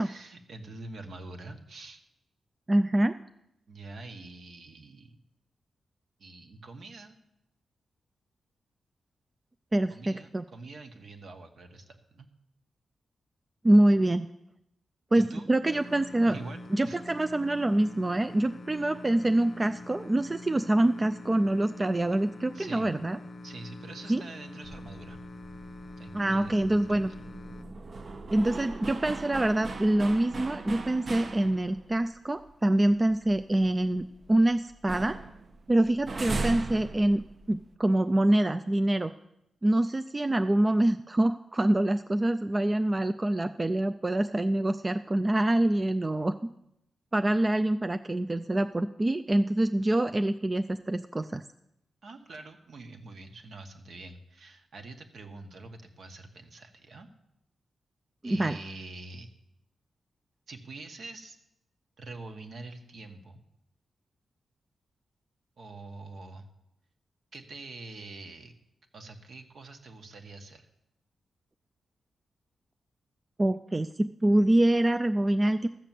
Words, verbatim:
Entonces mi armadura, Ajá. ya, y, y comida, comida, Perfecto. comida incluyendo agua, claro está, ¿no? Muy bien. ¿Y Pues tú? creo que yo pensé, ¿Igual? yo pensé más o menos lo mismo, ¿eh? Yo primero pensé en un casco. No sé si usaban casco o no los gladiadores. Creo que no, Sí, ¿verdad? sí, sí, pero eso está ¿Sí? dentro de su armadura. Está Ah, ok. incluido, Entonces, bueno. perfecto. Entonces yo pensé, la verdad, lo mismo. Yo pensé en el casco. También pensé en una espada. Pero fíjate que yo pensé en como monedas, dinero. No sé si en algún momento, cuando las cosas vayan mal con la pelea, puedas ahí negociar con alguien o pagarle a alguien para que interceda por ti. Entonces, yo elegiría esas tres cosas. Ah, claro, muy bien, muy bien, suena bastante bien. Ahora yo te pregunto algo que te pueda hacer pensar, ¿ya? Vale. Eh, si pudieses rebobinar el tiempo, o qué te, o sea, qué cosas te gustaría hacer. Okey, si pudiera rebobinar el tiempo.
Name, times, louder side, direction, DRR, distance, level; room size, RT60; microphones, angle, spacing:
voice 1, 0.0-2.0 3.7-5.2 6.2-7.2 9.9-12.3 15.1-15.5 16.3-17.0 22.5-22.9 23.4-25.2 26.0-27.1 52.0-57.1 58.2-59.3 60.5-61.4 62.0-63.4 65.6-66.5 67.3-68.5 68.9-70.7, right 3 dB, 60° right, 6 dB, 1.4 m, -45 dB
voice 2, 2.7-3.1 9.7-10.4 13.6-14.3 15.1-16.4 16.7-23.2 24.1-24.2 26.1-27.1 28.3-35.2 35.7-39.1 39.6-46.4 47.1-51.4 58.2-58.6 73.4-75.7, right 1 dB, 20° right, 10 dB, 0.3 m, -25 dB
sound 1, 15.6-27.6, left 2 dB, 40° left, 0.6 m, -45 dB
sound 2, 24.6-32.0 32.4-32.5 32.9-34.4 34.7-37.7, right 3 dB, 40° right, 0.7 m, -39 dB
13.5 x 6.7 x 7.5 m, 0.84 s
wide cardioid pair, 140°, 0 cm